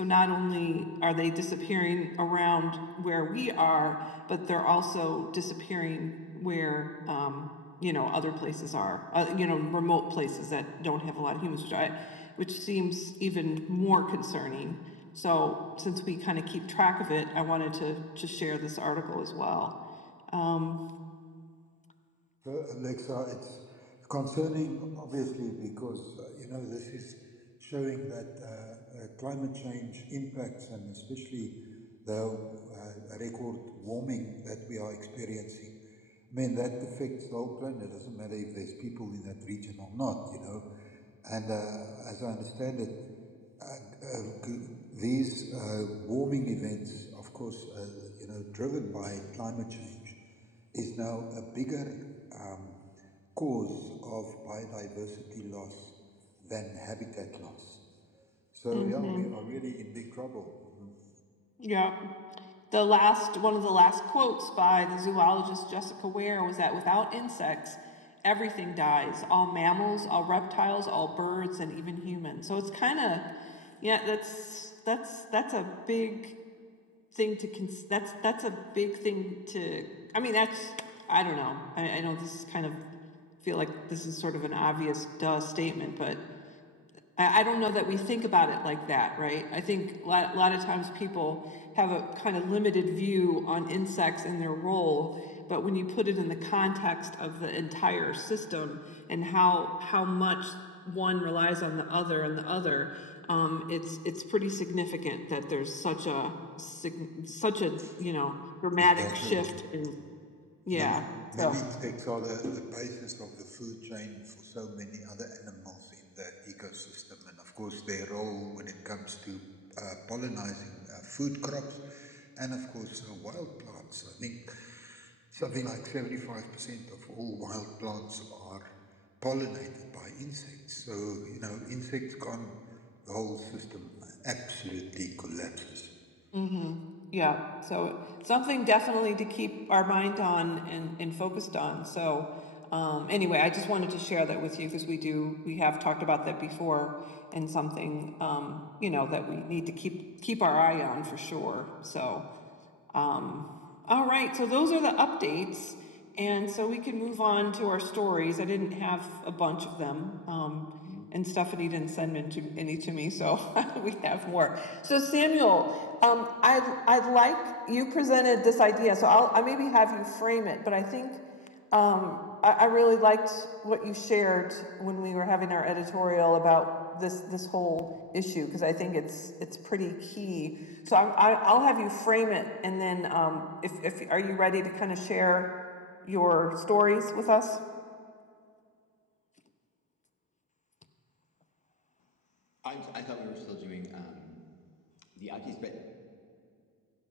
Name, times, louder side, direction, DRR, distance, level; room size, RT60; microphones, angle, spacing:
voice 1, 0.0-7.5 7.8-14.8 15.2-19.7 20.3-20.8 58.7-59.3 61.6-61.9 62.7-67.8 68.2-76.3 77.1-79.8 80.1-80.7 81.1-82.8 83.4-86.2 87.2-100.5 100.9-108.4 108.6-109.9 110.7-111.0 111.4-111.5 136.3-136.8 137.1-137.4 137.6-142.3 142.7-149.9 150.2-152.2 152.9-153.4 153.9-155.7 156.2-167.4 167.7-171.1 171.7-176.7 176.9-177.8 178.1-179.3 179.6-185.5 186.1-187.6, left 3 dB, 20° left, 10 dB, 0.7 m, -28 dB
voice 2, 22.4-27.2 27.6-31.5 32.0-35.7 36.0-42.9 43.6-50.1 50.7-52.0 52.3-52.8 53.4-55.9 56.4-57.8 58.1-58.3 58.5-60.9 107.8-107.9 108.8-109.4 110.7-111.0 111.3-119.4 119.7-128.7 129.2-132.8 133.1-135.9, right 1 dB, 5° right, 5 dB, 1.1 m, -39 dB
voice 3, 192.6-194.4 195.2-195.7, left 5 dB, 50° left, 6 dB, 1.5 m, -41 dB
16.0 x 5.8 x 5.6 m, 2.2 s
hypercardioid pair, 55°, 41 cm